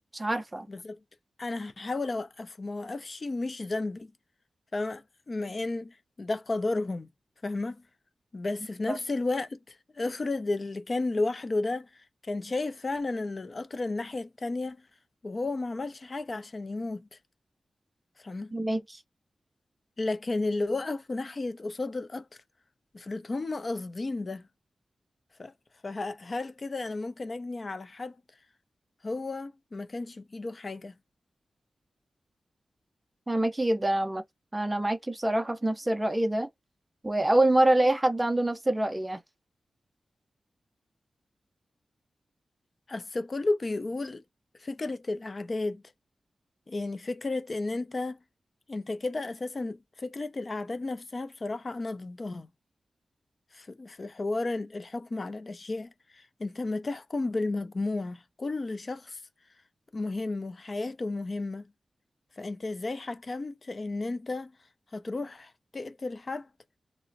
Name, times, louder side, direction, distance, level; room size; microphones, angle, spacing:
voice 1, 0.1-0.7 8.9-9.0 18.5-19.0 33.3-34.2 34.5-36.5 37.0-39.2, right 1 dB, 15° right, 0.4 m, -25 dB
voice 2, 0.7-1.0 1.4-4.1 4.7-7.1 7.4-7.8 8.3-14.9 15.2-17.2 18.2-18.5 20.0-22.3 22.9-24.5 25.4-25.5 25.8-28.2 29.0-30.9 42.9-44.2 44.6-45.8 46.7-48.2 48.7-52.5 53.5-59.2 59.9-61.7 62.4-64.5 64.9-66.5, left 2 dB, 40° left, 0.4 m, -33 dB
2.4 x 2.0 x 3.8 m
wide cardioid pair, 85°, 0 cm